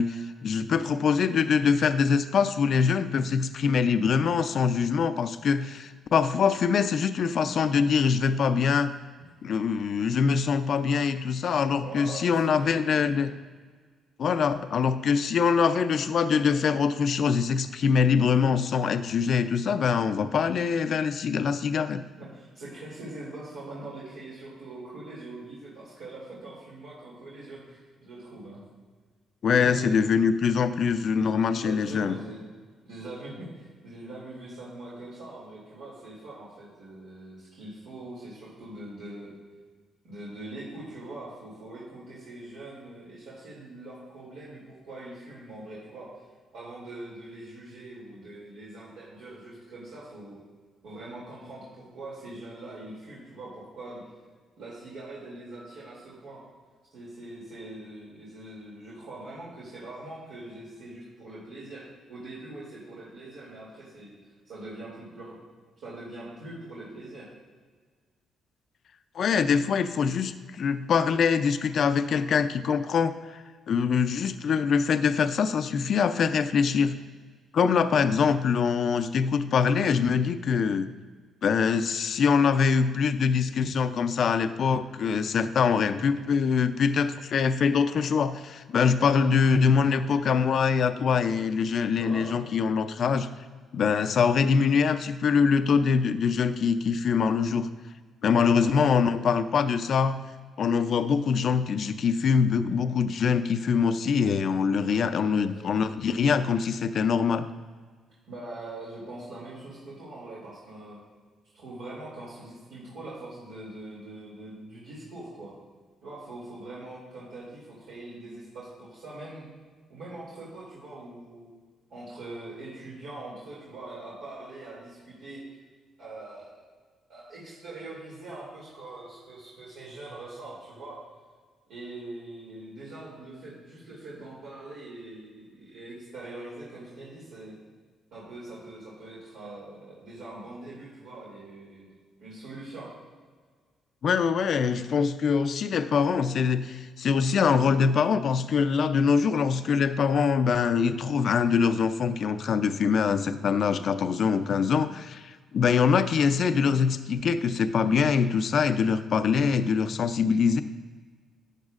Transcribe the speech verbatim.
je peux proposer de, de, de faire des espaces où les jeunes peuvent s'exprimer librement, sans jugement, parce que parfois, fumer, c'est juste une façon de dire je vais pas bien, euh, je me sens pas bien et tout ça, alors que si on avait le, le- voilà, alors que si on avait le choix de, de faire autre chose et s'exprimer librement sans être jugé et tout ça, ben on va pas aller vers les cig- la cigarette. Ça crée ces espaces, enfin, maintenant, les créer surtout au collège et au lycée, parce qu'à la fin, quand on fume moins qu'au collège, je, je trouve, hein. Ouais, c'est devenu plus en plus normal chez les Exactement, jeunes. j'ai j'ai jamais, j'ai jamais vu ça moi comme ça, en vrai, tu vois, c'est fort, en fait. Euh, ce qu'il faut, c'est surtout de, de, de, de l'écoute, tu vois, faut, faut écouter ces jeunes euh, et chercher leurs problèmes et pourquoi ils fument, en vrai, tu vois. Avant de, de les juger ou de les interdire juste comme ça, faut, faut vraiment comprendre pourquoi ces jeunes-là, ils fument, tu vois, pourquoi la cigarette, elle les attire à ce point. C'est, c'est, c'est, et c'est- je crois vraiment que c'est rarement que j'ai- c'est juste pour le plaisir. Au début, ouais, c'est pour le plaisir, mais après, c'est, ça devient plus, plus- ça devient plus pour le plaisir. Ouais, des fois, il faut juste euh, parler, discuter avec quelqu'un qui comprend. Euh, juste le, le fait de faire ça, ça suffit à faire réfléchir. Comme là, par exemple, on- je t'écoute parler et je me dis que ben, si on avait eu plus de discussions comme ça à l'époque, euh, certains auraient pu peut- peut-être fait, fait d'autres choix. Ben, je parle de, de mon époque à moi et à toi et les, jeux- les, les gens qui ont notre âge. Ben, ça aurait diminué un petit peu le, le taux de, de- de jeunes qui, qui fument à nos jours. Mais malheureusement, on n'en parle pas de ça. On en voit beaucoup de gens qui, qui fument, be- beaucoup de jeunes qui fument aussi et on leur, rien, on leur, on leur dit rien comme si c'était normal. Bah, je pense la même chose que toi en vrai, parce que euh, je trouve vraiment qu'on sous-estime trop la force de, de, de- de- du discours, quoi. Tu vois, faut, faut vraiment, comme tu as dit, faut créer des espaces pour ça, même, ou même entre potes, tu vois, ou entre euh, étudiants, entre eux, tu vois, à parler, à discuter, à, à extérioriser un peu ce que, ce que, ce que ces jeunes ressentent, tu vois. Et déjà, le fait, juste le fait d'en parler et, et extérioriser, comme je t'ai dit, c'est, ça peut, ça peut, ça peut être euh, déjà un bon début, tu vois, et une solution. Ouais, ouais, ouais. Je pense que aussi les parents, c'est, c'est aussi un rôle des parents parce que là, de nos jours, lorsque les parents, ben, ils trouvent un de leurs enfants qui est en train de fumer à un certain âge, quatorze ans ou quinze ans, ben, il y en a qui essaient de leur expliquer que c'est pas bien et tout ça et de leur parler et de leur sensibiliser.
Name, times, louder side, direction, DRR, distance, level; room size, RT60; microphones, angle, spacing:
voice 1, 0.0-8.9 9.4-13.3 14.2-22.0 29.4-32.2 69.1-77.0 77.5-80.9 81.4-93.3 93.7-97.7 98.2-100.2 100.6-107.5 144.0-160.6, left 6 dB, 60° left, 11 dB, 0.4 m, -24 dB
voice 2, 11.8-13.1 22.2-28.6 29.5-30.2 31.1-32.4 32.8-39.3 40.0-46.1 46.5-50.4 50.8-54.0 54.6-56.4 56.9-64.1 64.5-65.3 65.8-67.3 89.0-89.3 91.9-92.4 98.3-98.7 104.7-105.7 108.3-111.0 111.5-115.5 116.0-119.5 119.9-121.6 121.9-125.4 126.0-126.6 127.1-131.0 131.7-137.5 138.1-141.9 142.2-142.9, right 2 dB, 80° right, -8 dB, 2.6 m, -42 dB
12.0 x 8.2 x 2.5 m, 1.5 s
cardioid pair, 90°, 0 cm